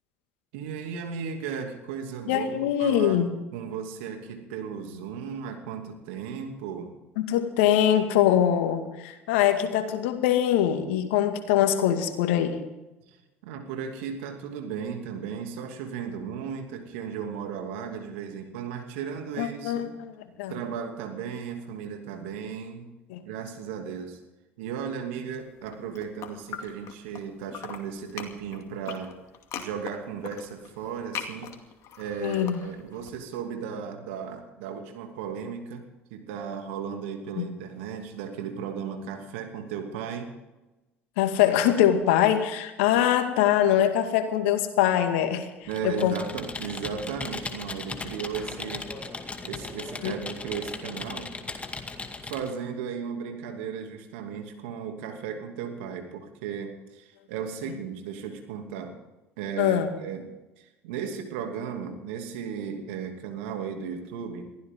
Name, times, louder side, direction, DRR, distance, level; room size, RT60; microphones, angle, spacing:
voice 1, 0.5-3.2 3.5-6.9 13.1-13.2 13.4-19.9 20.5-22.9 23.2-24.2 24.6-29.1 29.5-31.5 32.0-35.8 36.1-40.3 45.7-48.9 49.4-51.3 52.2-59.0 59.4-60.3 60.6-64.5, right 7 dB, 75° right, 4 dB, 2.7 m, -35 dB
voice 2, 2.3-3.4 7.2-12.6 19.4-20.1 20.4-20.5 23.1-23.2 32.2-32.6 37.4-37.5 41.2-45.5 45.8-46.1 50.0-50.1 59.6-59.9, left 10 dB, 75° left, 7 dB, 2.1 m, -23 dB
sound 1, 25.6-27.2 27.5-33.1, left 8 dB, 55° left, 2.5 m, -40 dB
Computer keyboard, 45.7-52.5, left 3 dB, 20° left, 2.3 m, -37 dB
22.5 x 15.5 x 3.8 m, 1.1 s
hypercardioid pair, 70°, 6 cm